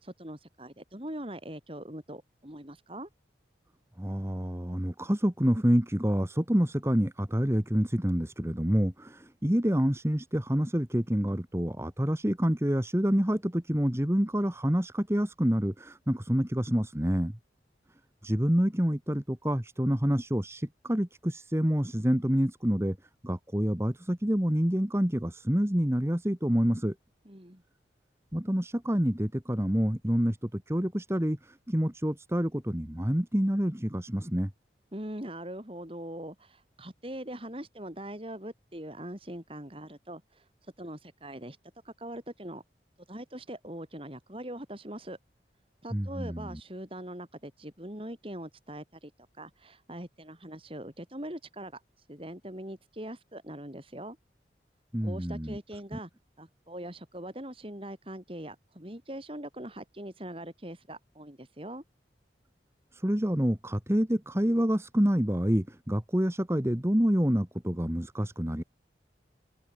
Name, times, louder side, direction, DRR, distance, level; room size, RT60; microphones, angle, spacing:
voice 1, 0.0-3.1 27.3-27.6 34.9-40.4 40.8-41.6 41.8-42.6 43.1-45.2 45.8-49.1 49.4-51.8 52.1-54.2 55.0-56.1 56.4-61.8, right 1 dB, 30° right, 4.0 m, -42 dB
voice 2, 4.0-17.4 18.2-23.0 23.2-26.9 28.3-34.5 45.9-46.6 54.9-55.6 55.9-56.0 62.9-68.6, equal, 15° right, 1.5 m, -27 dB
open air
head